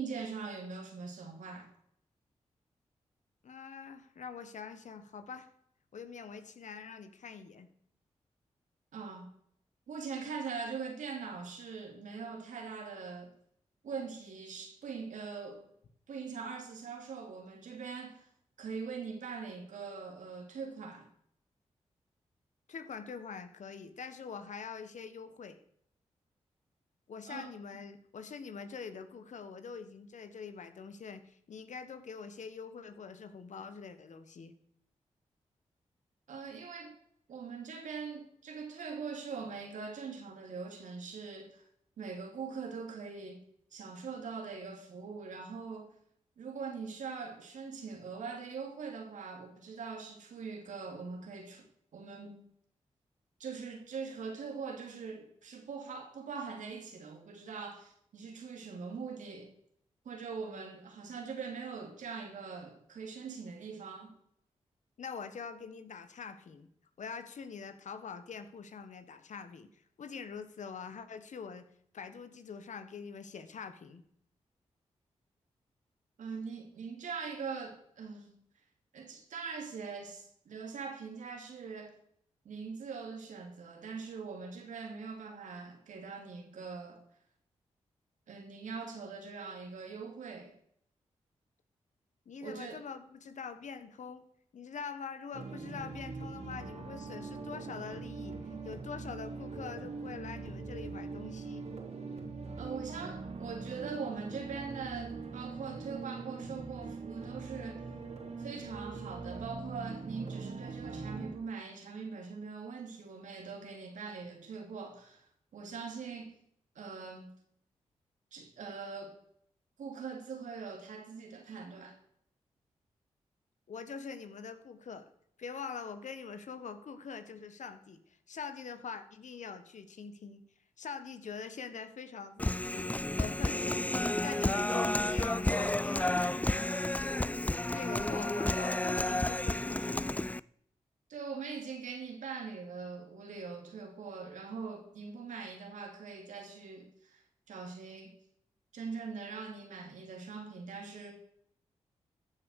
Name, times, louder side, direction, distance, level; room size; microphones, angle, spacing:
voice 1, 0.0-1.7 8.9-9.3 9.9-13.3 13.8-15.6 16.1-18.3 18.6-21.1 27.3-27.5 36.3-36.9 37.3-41.6 42.0-43.4 43.7-45.9 46.4-51.7 51.9-52.5 53.4-59.5 60.0-64.1 76.2-78.4 78.9-82.0 82.4-87.0 88.3-90.5 92.4-92.8 102.6-107.8 108.4-116.4 116.7-117.3 118.3-119.2 119.8-122.0 137.9-138.1 141.1-147.2 147.5-148.1 148.7-151.2, right 5 dB, 80° right, 2.6 m, -42 dB
voice 2, 3.4-5.5 5.9-7.7 22.7-25.6 27.1-34.5 65.0-66.7 67.0-71.6 71.9-74.0 92.2-94.2 94.5-101.6 123.7-125.1 125.4-130.4 130.8-136.6 137.7-140.1, left 6 dB, 70° left, 1.4 m, -44 dB
sound 1, 95.3-111.3, right 4 dB, 60° right, 3.1 m, -42 dB
Human voice, 132.4-140.4, left 1 dB, 10° left, 0.5 m, -31 dB
14.5 x 6.8 x 6.5 m
supercardioid pair, 40°, 13 cm